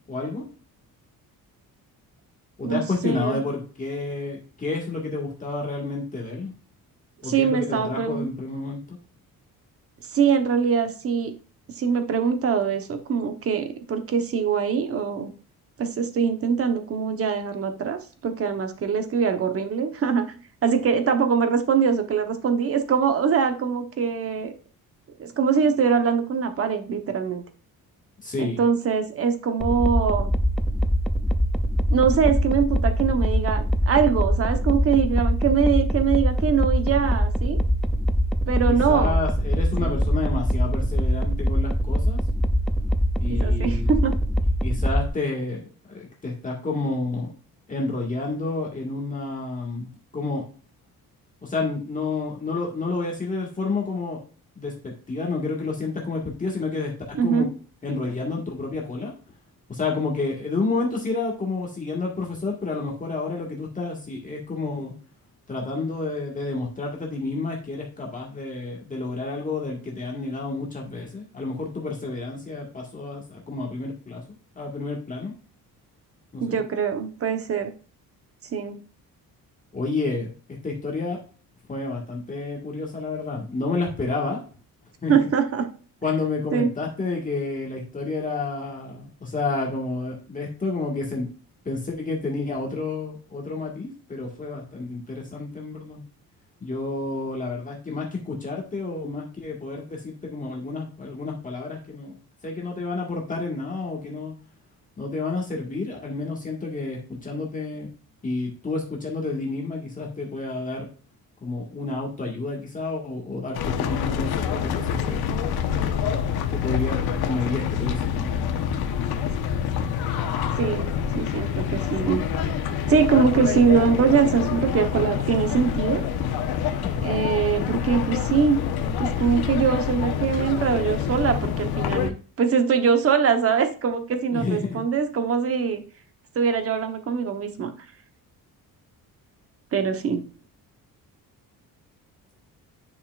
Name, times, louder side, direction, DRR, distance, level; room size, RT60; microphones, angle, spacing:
voice 1, 0.1-0.4 2.6-6.5 7.2-9.0 28.2-28.6 38.6-42.2 43.2-43.9 44.6-47.3 47.7-50.4 51.4-54.2 54.5-57.5 57.8-59.1 59.7-64.9 65.5-74.2 74.5-75.3 76.3-76.6 79.7-80.3 80.6-81.2 81.7-84.4 85.0-85.3 86.0-91.3 91.6-96.0 96.6-102.2 102.4-104.3 105.0-107.9 108.2-110.9 111.4-115.2 116.5-118.3 126.8-127.2 134.3-134.8, left 3 dB, 20° left, -2 dB, 1.7 m, -30 dB
voice 2, 2.6-3.4 7.2-8.3 10.1-11.3 11.8-15.3 15.8-20.3 20.6-24.5 25.2-27.4 28.4-30.3 31.9-37.6 38.5-39.2 39.8-39.9 43.3-44.1 57.1-57.5 76.4-77.7 78.5-78.8 85.1-85.7 86.5-86.7 120.6-122.2 122.9-126.0 127.0-128.6 129.0-135.8 136.3-137.7 139.7-140.3, right 6 dB, 40° right, 7 dB, 1.0 m, -23 dB
sound 1, 29.6-45.1, equal, ahead, 0.4 m, -23 dB
sound 2, 113.5-132.1, left 8 dB, 85° left, 1.1 m, -26 dB
9.9 x 5.6 x 2.5 m, 0.39 s
cardioid pair, 160°, 37 cm